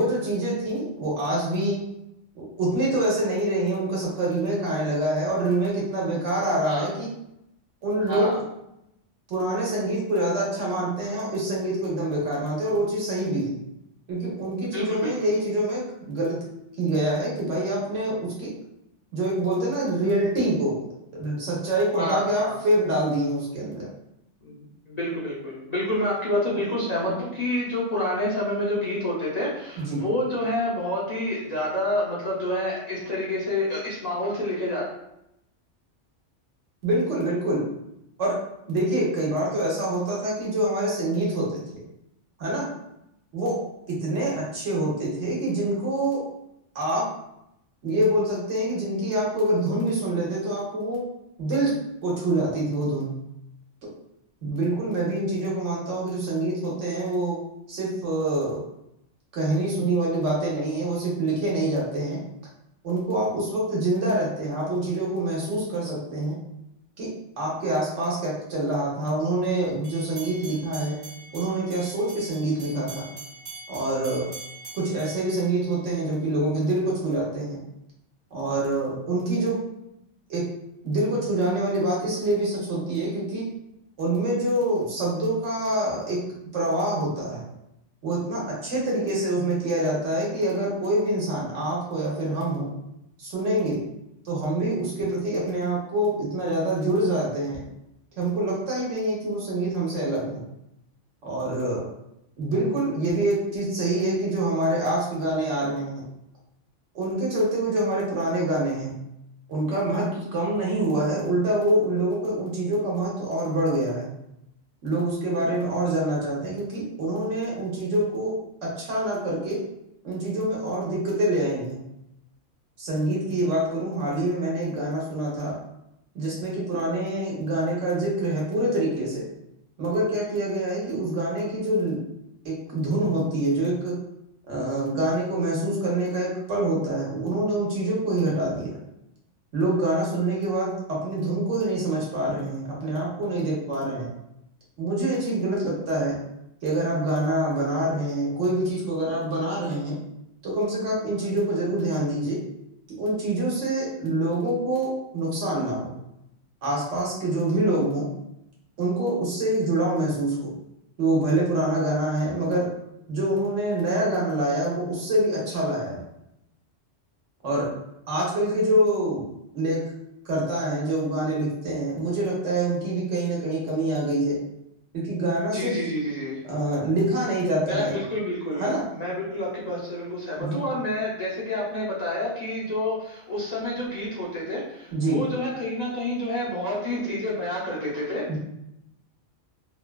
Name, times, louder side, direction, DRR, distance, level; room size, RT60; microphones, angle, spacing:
voice 1, 0.0-1.8 2.3-7.1 7.8-8.4 9.3-13.6 14.1-16.4 16.8-18.5 19.1-20.8 21.1-23.9 29.8-30.0 36.8-37.6 38.2-38.4 38.7-41.8 42.4-42.7 43.3-43.6 43.9-46.2 46.7-47.1 47.8-51.0 51.4-51.7 52.0-53.1 53.8-53.9 54.4-57.4 57.7-58.6 59.3-62.2 62.8-66.4 67.0-67.1 67.4-71.0 71.3-73.0 73.7-74.3 74.7-77.6 78.3-79.6 80.3-80.5 80.8-83.4 84.0-86.2 86.5-87.4 88.0-92.7 93.2-93.8 94.2-97.6 98.2-100.4 101.2-101.8 102.4-106.0 106.9-109.0 109.5-114.1 114.8-118.3 118.6-119.6 120.0-121.8 122.8-125.6 126.1-129.2 129.8-132.0 132.4-134.0 134.5-138.7 139.5-144.1 144.8-146.2 146.6-150.0 150.4-152.4 153.0-155.9 156.6-158.1 158.8-160.5 161.0-162.7 163.1-166.0 167.4-167.7 168.1-169.2 169.5-169.8 170.2-174.4 174.9-175.7 176.4-178.0 178.5-178.9 180.4-180.6 184.9-185.2 188.3-188.4, right 1 dB, 80° right, -4 dB, 1.2 m, -25 dB
voice 2, 8.1-8.4 14.7-15.1 21.9-22.6 24.4-34.8 175.5-176.4 177.6-188.4, left 1 dB, 45° left, -7 dB, 0.6 m, -28 dB
sound 1, 69.8-76.1, right 3 dB, 60° right, 1.1 m, -43 dB
3.0 x 2.2 x 2.2 m, 0.82 s
omnidirectional pair, 1.2 m